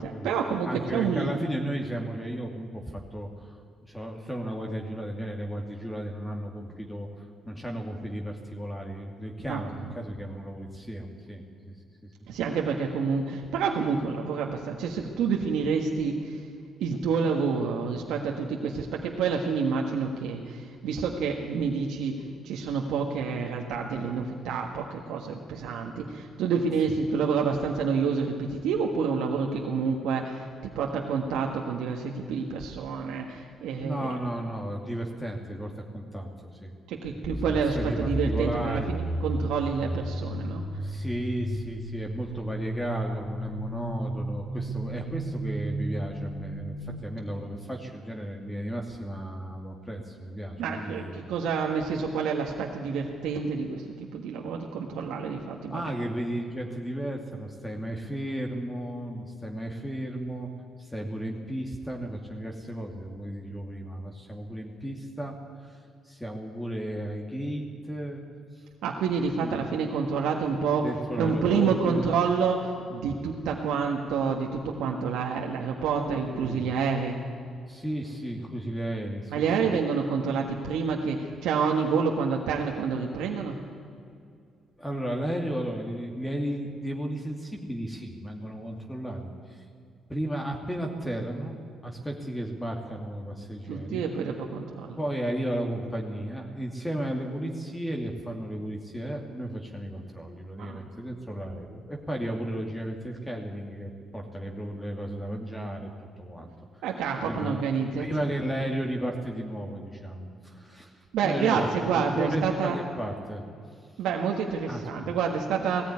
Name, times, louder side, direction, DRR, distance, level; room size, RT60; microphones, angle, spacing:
voice 1, 0.0-1.3 9.5-9.6 12.3-16.4 16.8-22.1 22.4-30.4 30.7-34.1 36.9-40.6 50.6-55.8 68.8-70.8 71.2-77.2 79.3-83.5 93.7-95.0 100.6-100.8 106.8-108.1 111.1-112.7 114.0-115.9, right 5 dB, 90° right, 0 dB, 1.6 m, -28 dB
voice 2, 0.6-3.6 3.8-11.7 33.8-36.7 37.4-38.9 40.8-51.3 55.7-60.5 60.8-65.8 66.0-68.2 69.4-69.7 70.8-72.2 76.0-76.7 77.7-79.4 84.8-89.6 90.1-94.0 95.0-105.9 106.2-106.5 107.2-107.6 108.0-110.9 111.2-113.4 114.7-115.1, right 1 dB, 10° left, 1 dB, 2.5 m, -34 dB
sound 1, 37.2-47.0, right 1 dB, 25° right, 3.0 m, -34 dB
18.0 x 15.0 x 9.8 m, 2.4 s
cardioid pair, 90°, 0 cm